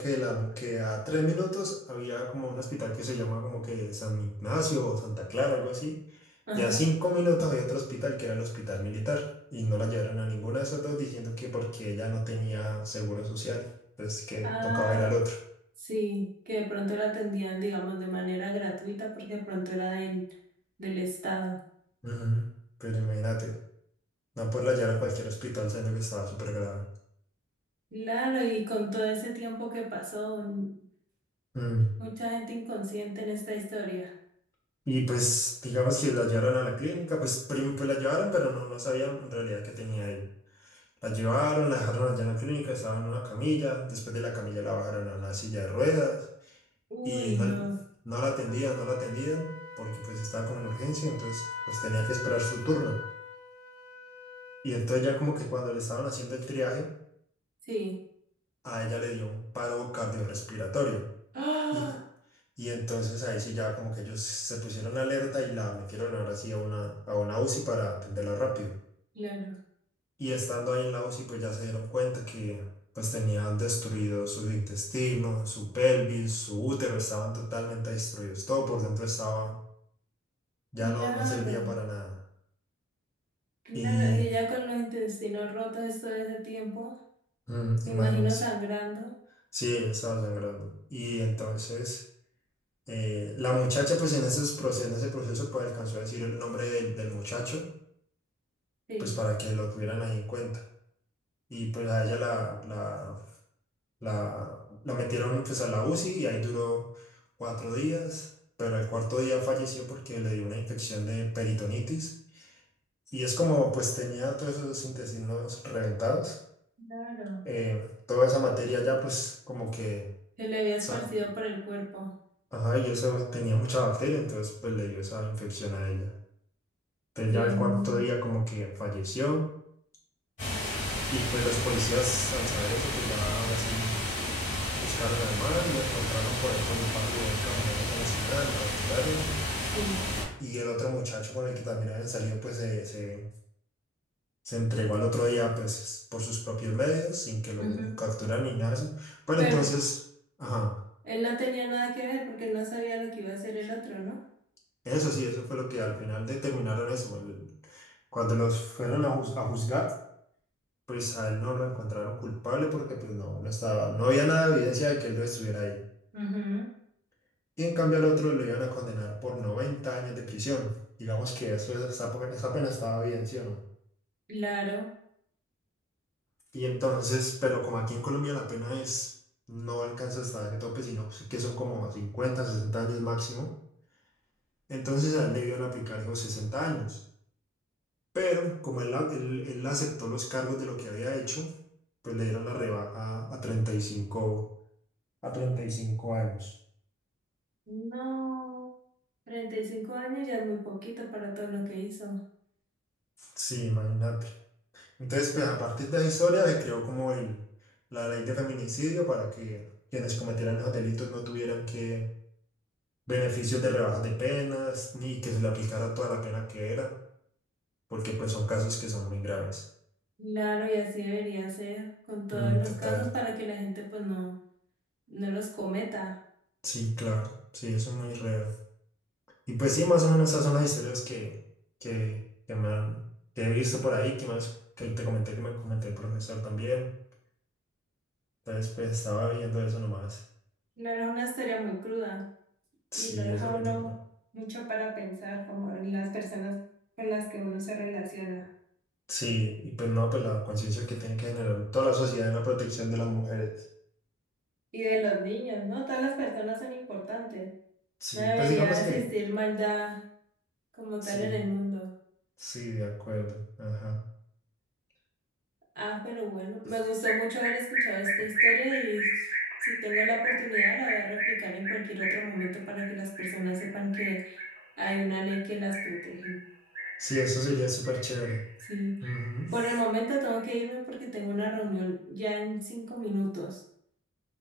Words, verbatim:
que, la, que a tres minutos había como un hospital que se llama como que San Ignacio o Santa Clara, algo así. Ajá. Y a cinco minutos había otro hospital que era el hospital militar. Y no la llevaron a ninguno de esos dos diciendo que porque ella no tenía seguro social, pues que ah, tocaba ir al otro. Sí, que de pronto la atendían, digamos, de manera gratuita porque de pronto era del, del Estado. Uh-huh. Pero imagínate, no poderla llevar a cualquier hospital sabiendo que estaba súper grave. Claro, y con todo ese tiempo que pasó, mm. mucha gente inconsciente en esta historia. Y pues, digamos que la llevaron a la clínica, pues, pues la llevaron, pero no, no sabían en realidad qué tenía ella. La llevaron, la dejaron allá en la clínica, estaba en una camilla, después de la camilla la bajaron a una silla de ruedas y Uy, no, no. no la atendían, no la atendían, porque pues estaba como en urgencia, entonces pues tenía que esperar su turno. Y entonces ya como que cuando le estaban haciendo el triaje, Sí. a ella le dio un paro cardiorrespiratorio. ¡Ah! Y, y entonces ahí sí ya como que ellos se pusieron alerta y la metieron ahora sí a una, a una U C I para atenderla rápido. Claro. Y estando ahí en la U C I pues ya se dieron cuenta que pues tenían destruido su intestino, su pelvis, su útero, estaban totalmente destruidos. Todo por dentro estaba, ya no, no servía Claro. para nada. Claro, y Y ella con los intestinos rotos todo ese tiempo, mm, me imagino imagínense, sangrando. sí, estaba sangrando. Y entonces eh, la muchacha pues en, esos procesos, en ese proceso pues alcanzó a decir el nombre del, del muchacho pues Sí. para que lo tuvieran ahí en cuenta. Y pues a ella la, la, la, la metieron pues a la U C I y ahí duró cuatro días, pero el cuarto día falleció porque le dio una infección de peritonitis y es como pues tenía todos esos intestinos reventados, Claro. eh, toda esa materia ya pues como que, Se le había sa- esparcido por el cuerpo. ajá, y eso tenía mucha bacteria, entonces pues le dio esa infección a ella. Entonces ya el cuarto Mm. día como que falleció y pues los policías al saber eso pues ya ahora sí buscaron al man y lo encontraron por ahí con un patio de camionetas en la ciudad, lo capturaron. Sí. Y el otro muchacho con el que también habían salido pues se, se, se entregó al otro día pues por sus propios medios sin que lo Ujú. capturaran ni nada de eso. Bueno, Pero entonces, ajá, él no tenía nada que ver porque él no sabía lo que iba a hacer el otro, ¿no? eso sí, eso fue lo que al final determinaron eso. el- Cuando los fueron a, juz- a juzgar, pues a él no lo encontraron culpable porque pues no, no estaba, no había nada de evidencia de que él no estuviera ahí. Ujú. Y en cambio al otro lo iban a condenar por noventa años de prisión. Digamos que eso, esa, esa pena estaba bien, ¿sí o no? Claro. Y entonces, pero como aquí en Colombia la pena es, no alcanza hasta el tope, sino que son como cincuenta sesenta años máximo, entonces a él le iban a aplicar los sesenta años. Pero como él, él, él aceptó los cargos de lo que había hecho, pues le dieron la rebaja a treinta y cinco a treinta y cinco años. No. treinta y cinco años ya es muy poquito para todo lo que hizo. Sí, imagínate. Entonces, pues a partir de la historia se creó como el, la ley de feminicidio para que quienes cometieran esos delitos no tuvieran que beneficios de rebajas de penas, ni que se le aplicara toda la pena que era, porque pues son casos que son muy graves. Claro, y así debería ser con todos Mm, los casos total. para que la gente pues no, no los cometa. Sí, claro. Sí, eso es muy real. Y pues sí, más o menos esas son las historias que, que, que me han, que he visto por ahí, que, más, que te comenté que me comenté el profesor también. Entonces, pues estaba viendo eso nomás. Claro, es una historia muy cruda y lo Sí, eso deja a mismo. uno mucho para pensar como en las personas con las que uno se relaciona. Sí, y pues no, pues la conciencia que tiene que generar toda la sociedad en la protección de las mujeres. Y de los niños, ¿no? Todas las personas son importantes. No Sí, pues digamos debería que, existir maldad como tal en el sí, mundo. sí, de acuerdo. Ajá. Ah, pero bueno, me gustó mucho haber escuchado esta historia y si tengo la oportunidad la voy a replicar en cualquier otro momento para que las personas sepan que hay una ley que las protege. Sí, eso sería súper chévere. Sí, Ujú. por el momento tengo que irme porque tengo una reunión ya en cinco minutos.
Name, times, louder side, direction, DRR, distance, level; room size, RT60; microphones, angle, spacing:
voice 1, 0.0-6.0 6.6-13.7 14.0-15.4 22.0-22.5 22.8-23.6 24.4-26.8 31.5-31.9 34.9-40.3 40.6-46.6 47.0-47.7 48.1-49.5 49.8-53.0 54.6-56.9 58.6-61.0 61.7-61.9 62.6-68.7 70.2-72.7 73.0-79.6 80.7-82.2 83.7-84.3 87.5-88.4 89.5-92.0 92.9-97.7 99.0-100.6 101.5-103.2 104.0-107.0 107.4-108.3 108.6-112.5 113.1-116.4 117.4-120.1 120.8-121.0 122.5-126.1 127.2-129.5 131.1-134.4 134.8-139.3 140.4-143.3 144.5-150.0 150.4-150.7 154.8-159.9 160.9-165.8 167.6-170.7 171.0-173.6 176.5-179.1 179.5-183.5 184.7-187.0 188.1-191.5 192.0-194.4 195.2-196.5 203.4-204.3 204.7-207.4 207.9-209.6 209.9-212.1 213.1-216.9 217.9-219.6 222.3-223.1 226.6-228.5 229.5-231.3 231.8-232.2 232.5-233.0 233.4-234.5 234.8-236.9 238.5-240.2 242.9-243.9 249.1-253.5 258.0-259.0 261.0-261.4 262.4-264.0 277.0-278.4 279.0-279.5, left 1 dB, 15° left, -3 dB, 0.4 m, -30 dB
voice 2, 6.5-6.8 14.4-15.1 15.8-20.3 20.8-21.6 27.9-30.7 32.0-34.1 46.9-47.7 57.7-58.0 61.3-62.0 69.1-69.6 80.8-81.7 83.6-86.9 87.8-89.1 98.9-99.2 116.8-117.4 120.4-122.1 127.3-128.0 139.7-140.0 147.6-147.9 149.4-149.6 151.0-154.2 166.1-166.7 174.3-174.9 197.7-198.7 199.3-202.2 220.2-224.3 225.1-226.2 240.8-242.2 242.9-243.9 244.3-246.6 247.0-248.5 254.7-257.5 258.1-260.0 260.8-261.9 265.8-269.3 269.7-274.4 274.8-276.4 278.7-279.0 279.5-283.6, right 1 dB, 45° right, -3 dB, 0.7 m, -33 dB
Wind instrument woodwind instrument, 48.5-54.8, left 5 dB, 90° left, 0.4 m, -41 dB
sound 1, 130.4-140.2, left 1 dB, 35° left, 1.0 m, -32 dB
bee-eater.single, 267.0-276.4 276.8-277.5 277.8-278.8 279.0-280.4, right 1 dB, 75° right, 1.2 m, -31 dB
3.3 x 2.5 x 2.3 m, 0.68 s
head